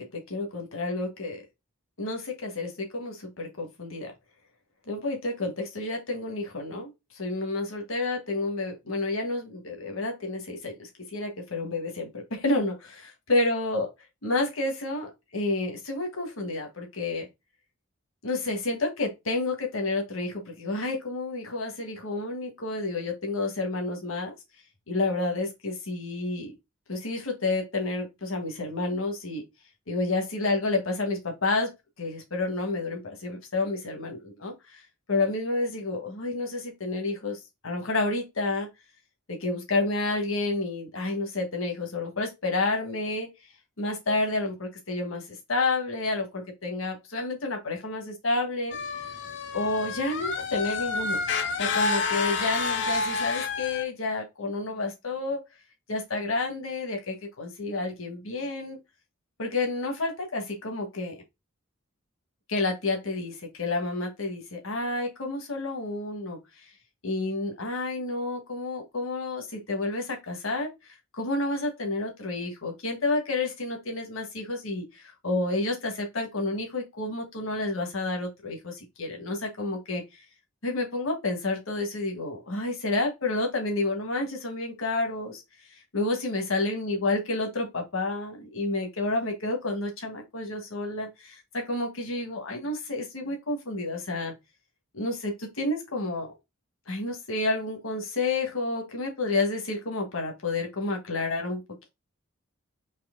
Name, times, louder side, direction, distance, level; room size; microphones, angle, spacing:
voice 1, 0.0-1.4 2.0-4.1 4.9-13.9 14.2-17.3 18.2-24.3 24.9-26.5 26.9-29.4 29.9-31.7 32.0-34.8 35.1-38.7 39.3-43.3 43.8-45.2 45.5-48.8 49.5-51.2 51.6-55.4 55.9-58.8 59.4-61.1 62.5-66.4 67.0-70.7 71.1-80.0 80.6-85.4 85.9-94.3 94.9-96.3 96.9-101.6, left 2 dB, 75° left, 1.4 m, -30 dB
sound 1, 48.7-53.8, left 4 dB, 60° left, 0.7 m, -29 dB
4.3 x 3.0 x 3.7 m
head